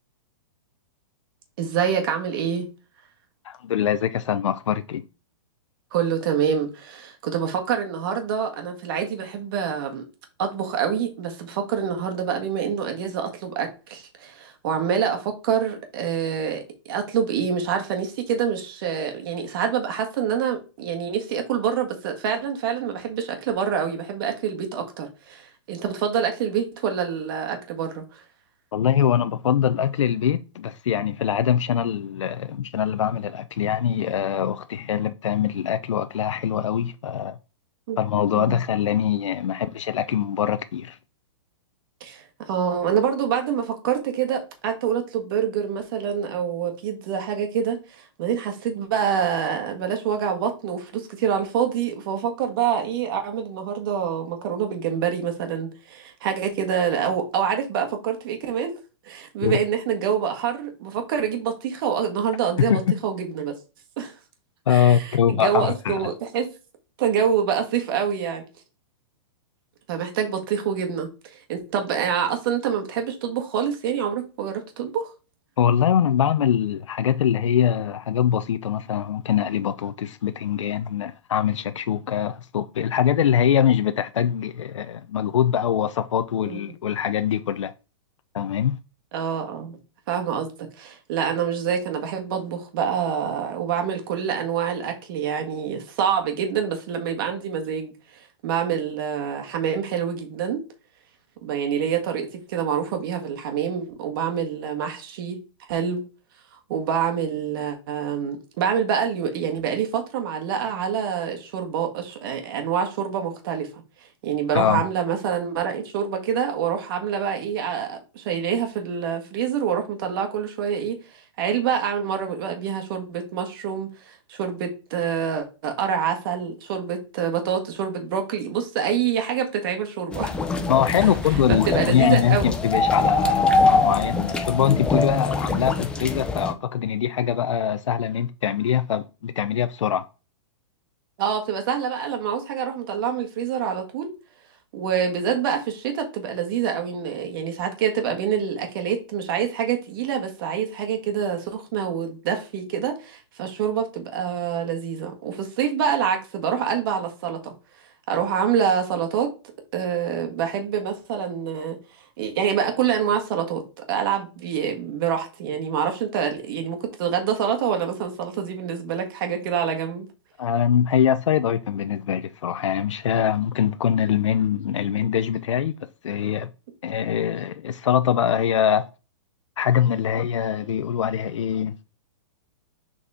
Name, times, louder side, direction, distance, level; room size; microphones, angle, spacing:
voice 1, 1.6-2.7 5.9-10.0 10.4-28.2 37.9-38.0 38.3-38.6 42.0-58.7 59.0-63.5 64.0-64.1 64.7-66.5 67.0-68.4 69.9-71.1 71.5-75.1 86.5-86.6 89.1-89.8 90.1-97.9 98.4-100.6 101.4-105.4 105.7-106.0 106.7-113.8 114.2-121.0 121.4-130.4 130.9-131.1 131.5-132.5 141.2-144.1 144.7-157.5 158.1-159.3 159.7-161.8 162.2-163.6 163.9-170.1, right 8 dB, 50° right, 1.7 m, -26 dB
voice 2, 3.4-5.0 28.7-37.4 38.0-41.0 59.4-59.6 62.7-62.8 64.7-66.1 75.6-87.7 88.3-88.8 114.5-114.8 130.7-140.0 170.4-175.7 176.0-176.5 176.8-178.9 179.6-181.8, left 9 dB, 90° left, 0.5 m, -23 dB
sound 1, 130.1-136.5, left 3 dB, 5° left, 0.5 m, -23 dB
6.9 x 4.2 x 3.6 m
hypercardioid pair, 155°, 15 cm